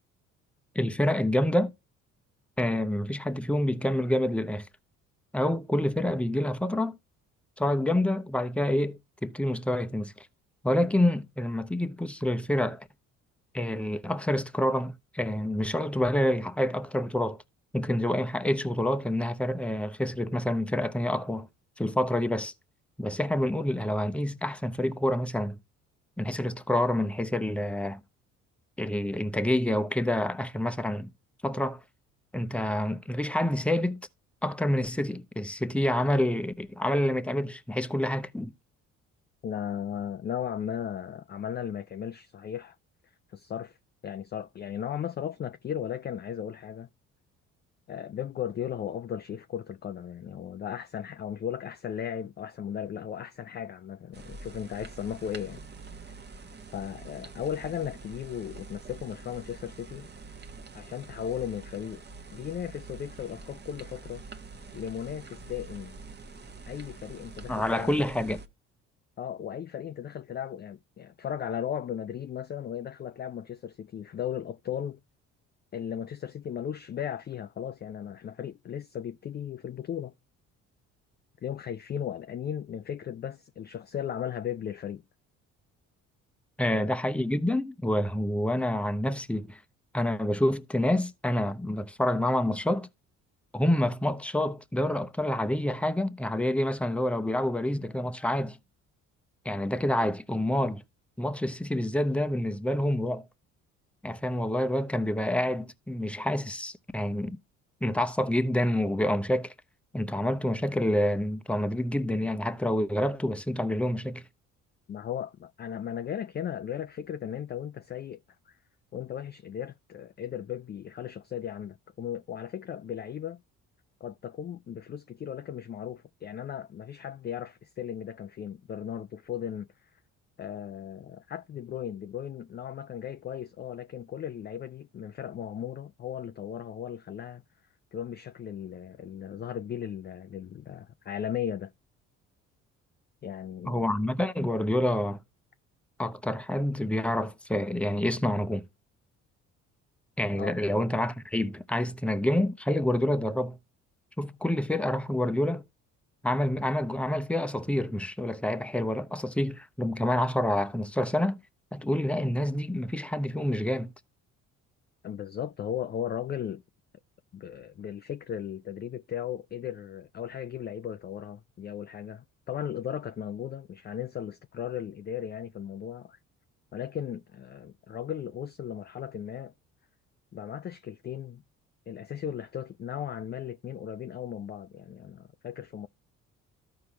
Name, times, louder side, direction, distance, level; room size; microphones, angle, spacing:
voice 1, 0.7-1.7 2.6-4.7 5.3-7.0 7.6-10.1 10.6-12.9 13.5-17.4 17.7-21.5 21.8-22.5 23.0-25.6 26.2-28.0 28.8-31.1 31.4-31.8 32.3-34.0 34.4-38.5 67.5-68.4 86.6-89.6 89.9-92.9 93.5-98.6 99.4-100.8 101.2-103.3 104.0-107.4 107.8-109.5 109.9-114.2 143.7-145.2 146.0-148.7 150.2-153.6 154.2-155.6 156.2-161.4 161.7-163.9, left 1 dB, 5° left, 0.7 m, -27 dB
voice 2, 39.4-42.8 43.3-43.8 44.0-46.9 47.9-55.6 56.7-60.1 60.7-62.0 62.3-64.2 64.7-66.0 66.7-68.0 69.2-75.0 75.7-80.1 81.4-85.0 86.7-86.9 114.9-118.2 118.5-118.6 118.9-123.4 124.0-129.9 130.4-137.4 137.9-141.7 143.2-144.0 150.3-150.6 165.0-166.6 167.3-176.2 176.7-179.5 180.3-181.4 181.9-185.9, left 9 dB, 30° left, 0.4 m, -36 dB
sound 1, 54.1-68.5, right 4 dB, 25° right, 1.0 m, -46 dB
13.5 x 4.7 x 2.8 m
hypercardioid pair, 55°, 38 cm